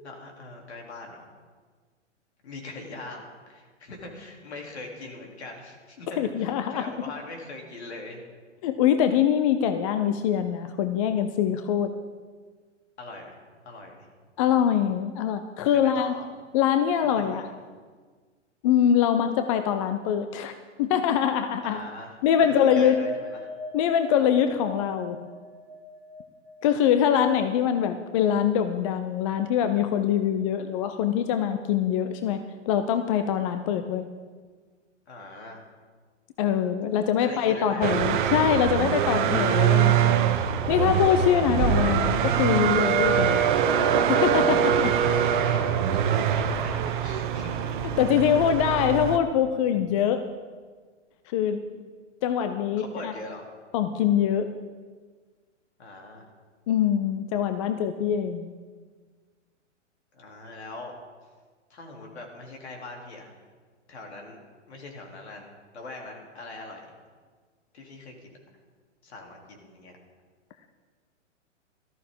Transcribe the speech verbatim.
นะเออใกล้บ้านเหรอมีไก่ย่างไม่เคยกินเหมือนกันไก่ย่าแถงบ้านไม่เคยกินเลยอุ๊ยแต่ที่นี่มีไก่ย่างวิเชียรนะคนแย่งกันซื้อโคตรอร่อยไหมอร่อยดิอร่อยอร่อยคือร้านร้านที่อร่อยอ่ะอืมเรามักจะไปตอนร้านเปิด อ่านี่เป็นกลยุทธ์นี่เป็นกลยุทธ์ของเรา ก็คือถ้าร้านไหนที่มันแบบเป็นร้านโด่งดัง ร้านที่แบบมีคนรีวิวเยอะ หรือว่าคนที่จะมากินเยอะใช่ไหม เราต้องไปตอนร้านเปิดเว้ยอ่าเออ เราจะไม่ไปต่อแถวใช่ เราจะไม่ไปต่อแถวนี่ถ้าพูดชื่อร้านออกมาก็คือรู้เลยแต่จริงๆพูดได้ ถ้าพูดปุ๊บคือเยอะ คือจังหวัดนี้เขาเปิดเยอะหรอของกินเยอะ อ่าอืม จังหวัดบ้านเกิดพี่เองอ่าแล้ว ถ้าสมมติแบบไม่ใช่ใกล้บ้านพี่อะแถวนั้นไม่ใช่แถวนั้นนะละแวกนั้นอะไรอร่อยที่พี่เคยกินอะสั่งมากินอย่างเงี้ย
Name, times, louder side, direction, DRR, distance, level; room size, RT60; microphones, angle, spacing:
voice 1, 0.0-1.3 2.4-8.2 13.0-13.4 13.6-14.1 15.7-16.2 17.1-17.5 21.6-22.2 22.5-23.3 35.1-35.6 37.2-38.0 44.9-47.9 52.8-53.4 55.8-56.3 60.1-60.9 61.7-63.4 63.9-64.4 64.7-65.5 65.7-66.9 67.7-68.4 69.0-70.0, left 2 dB, 60° left, 1 dB, 3.3 m, -41 dB
voice 2, 6.2-6.9 8.6-11.9 14.4-16.1 16.5-17.5 18.6-21.8 22.2-23.0 23.7-25.2 26.6-34.1 36.4-40.3 40.7-44.9 48.0-50.2 51.3-51.6 52.2-53.1 53.7-54.5 56.7-58.5, left 9 dB, 25° left, 9 dB, 0.5 m, -24 dB
sound 1, 22.7-29.4 29.7-30.3, equal, 5° right, 1.8 m, -42 dB
Leafblowing (Extract), 37.8-49.2, right 8 dB, 40° right, 1.0 m, -23 dB
17.5 x 14.0 x 3.8 m, 1.5 s
figure-of-eight pair, 110°, 37 cm